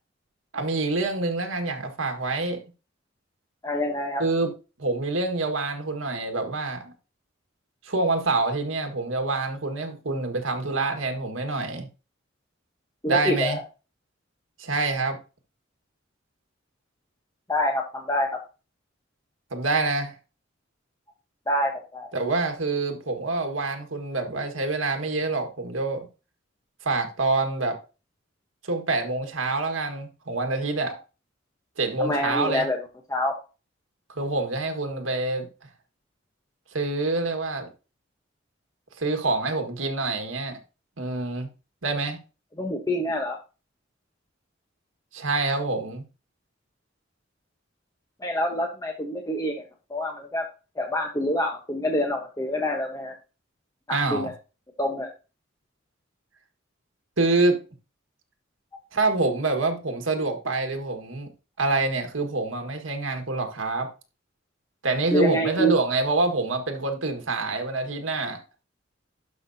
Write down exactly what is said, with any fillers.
อ่ะมีอีกเรื่องหนึ่งแล้วกันอยากจะฝากไว้อ่ายังไงครับคือผมมีเรื่องจะวานคุณหน่อยแบบว่าช่วงวันเสาร์อาที่เนี้ยผมจะวานคุณให้คุณไปทำธุระแทนผมไว้หน่อยธุรได้ไหมกิจเหรอใช่ครับได้ครับทำได้ครับทำได้นะได้ครับได้แต่ว่าคือผมก็วานคุณแบบว่าใช้เวลาไม่เยอะหรอกผมจะฝากตอนแบบช่วงแปดโมงเช้าแล้วกันของวันอาทิตย์อ่ะเจ็ดโมงทำไมเช้าเลยมีอะไรแบบเมื่อเช้าคือผมจะให้คุณไปซื้อเรียกว่าซื้อของให้ผมกินหน่อยอย่างเงี้ยอืมได้ไหมต้องหมูปิ้งแน่เหรอใช่ครับผมไม่แล้วแล้วทำไมคุณไม่ซื้อเองอะครับเพราะว่ามันก็แถวบ้านคุณหรือเปล่าคุณก็เดินออกมาซื้อก็ได้แล้วไหมฮะถาอ้าวมจริงอะตรงอะคือถ้าผมแบบว่าผมสะดวกไปหรือผมอะไรเนี่ยคือผมอะไม่ใช้งานคุณหรอกครับแต่นี่คือคือผมไม่ยังไงคือสะดวกไงเพราะว่าผมอะเป็นคนตื่นสายวันอาทิตย์หน้า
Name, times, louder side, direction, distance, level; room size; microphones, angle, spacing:
voice 1, 0.5-2.6 4.2-4.5 4.8-6.9 7.8-11.9 13.0-13.6 14.6-15.2 19.5-20.1 22.1-26.1 26.8-27.8 28.6-31.0 31.8-32.7 34.1-35.5 36.7-37.7 39.0-40.6 41.0-41.5 41.8-42.2 45.1-46.1 53.9-54.3 57.2-57.6 58.9-61.3 61.6-63.9 64.8-68.4, right 3 dB, 80° right, 1.6 m, -26 dB
voice 2, 3.6-4.2 13.0-13.6 17.5-18.3 21.5-22.1 32.0-32.8 33.1-33.3 42.6-43.4 48.2-49.6 49.9-50.4 50.8-53.1 53.9-54.3 54.8-55.1 65.1-65.7, equal, 15° left, 1.0 m, -26 dB
12.0 x 5.9 x 2.8 m
head